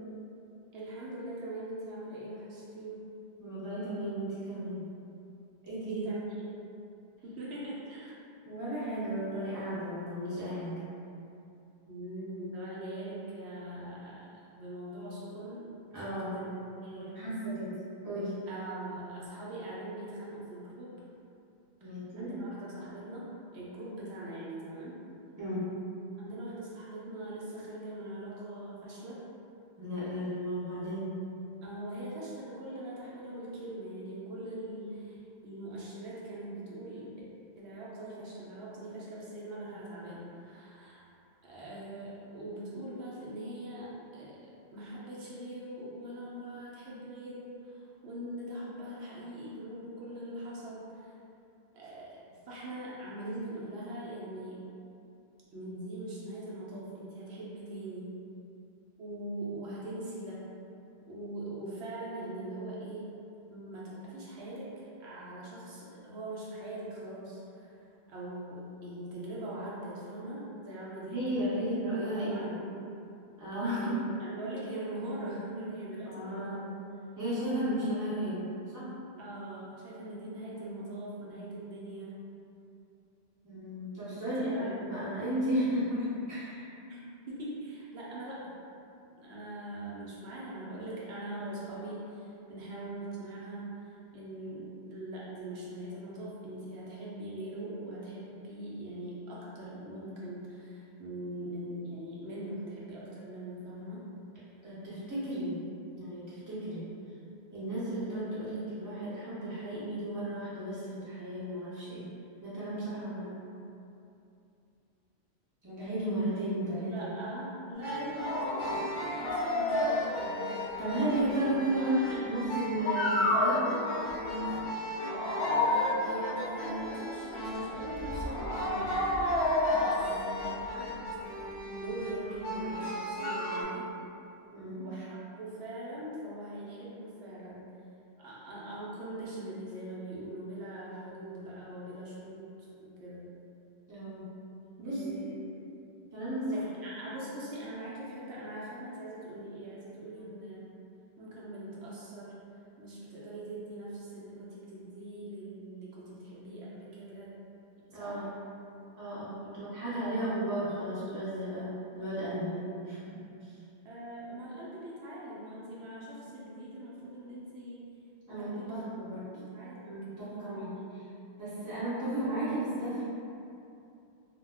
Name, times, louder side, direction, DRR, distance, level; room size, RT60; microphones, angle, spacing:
voice 1, 0.7-3.0 5.9-6.4 7.2-8.2 11.9-15.6 15.9-16.5 16.8-17.2 18.5-21.1 21.8-25.0 26.2-29.3 31.6-37.1 37.6-41.1 41.4-44.4 44.7-51.1 51.7-54.7 55.5-58.1 59.0-60.5 61.1-63.1 63.5-71.6 72.1-72.6 73.7-76.7 79.2-82.2 84.3-84.8 86.9-88.5 89.2-104.1 116.9-120.4 121.8-122.3 125.3-129.4 129.7-131.1 131.6-133.9 134.5-137.7 138.2-143.2 144.8-145.7 146.5-150.7 151.2-152.4 152.8-157.4 157.9-158.3 159.4-159.5 160.1-160.2 163.8-167.8 168.4-168.7 169.3-170.0 170.3-170.7, right 1 dB, 80° right, -6 dB, 0.9 m, -42 dB
voice 2, 3.4-4.8 5.6-6.1 8.4-10.8 15.9-16.4 16.9-17.7 18.0-18.3 21.8-22.4 25.4-25.7 29.8-31.1 71.0-72.6 73.4-73.8 76.1-76.7 77.2-78.9 83.4-86.7 104.6-105.6 105.9-106.9 107.5-112.1 112.4-113.3 115.6-117.1 120.8-122.0 122.2-123.7 134.5-134.9 143.9-144.3 144.8-145.3 146.1-146.4 150.2-150.3 157.9-158.3 159.0-163.5 168.3-169.3 169.8-171.0 171.4-173.0, right 1 dB, 20° right, -11 dB, 0.9 m, -34 dB
sound 1, 117.8-133.6, left 1 dB, 65° left, 0.7 m, -32 dB
2.3 x 2.1 x 3.3 m, 2.7 s
omnidirectional pair, 1.1 m